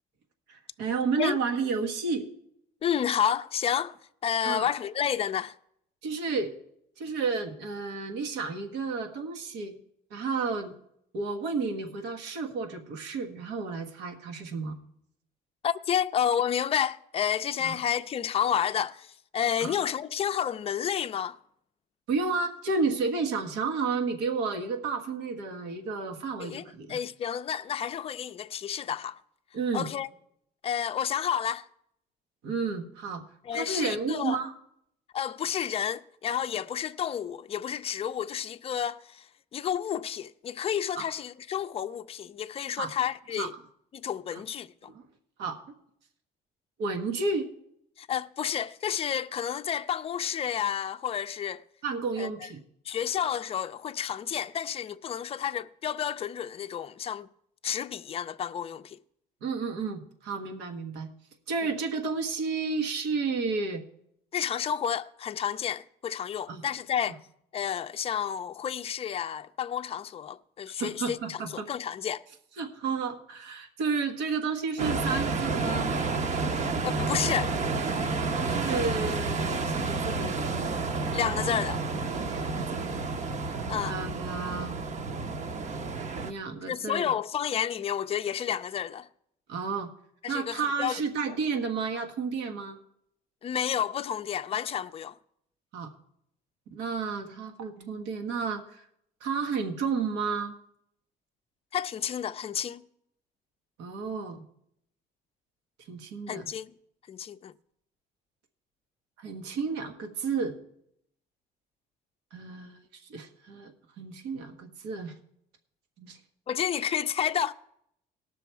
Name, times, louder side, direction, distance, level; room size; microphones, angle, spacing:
voice 1, 0.5-2.3 4.4-4.7 6.0-6.5 7.0-9.7 10.1-10.7 11.1-14.8 17.6-17.8 19.6-19.8 22.1-27.0 29.5-29.9 32.4-33.2 33.5-34.5 41.0-41.1 42.7-42.9 43.3-43.5 44.3-44.4 44.9-45.0 45.4-45.6 46.8-47.5 51.8-52.6 59.4-61.1 61.5-63.8 66.5-66.6 67.1-67.2 70.8-71.7 72.6-76.0 78.3-80.4 82.3-83.1 83.8-84.7 86.2-87.1 89.5-89.9 90.3-92.8 95.7-95.9 96.7-98.8 99.2-100.5 103.8-104.4 105.9-106.5 109.2-110.5 112.3-115.1 116.0-116.2, right 4 dB, 85° right, 1.4 m, -31 dB
voice 2, 2.8-4.0 4.2-5.5 15.6-21.4 26.4-26.6 26.9-29.2 29.7-30.1 30.6-31.7 33.4-34.4 35.1-39.3 39.5-43.5 43.9-44.9 48.0-51.6 52.2-52.5 52.9-57.3 57.6-59.0 64.3-67.2 67.5-72.2 76.8-77.5 81.1-81.8 83.7-84.0 86.7-89.1 90.2-91.0 91.3-91.4 93.4-95.2 101.7-102.8 106.3-106.7 107.1-107.5 116.5-117.5, left 9 dB, 35° left, 0.5 m, -30 dB
sound 1, 74.8-86.3, right 3 dB, 45° right, 0.9 m, -30 dB
18.0 x 6.2 x 4.6 m
cardioid pair, 110°, 17 cm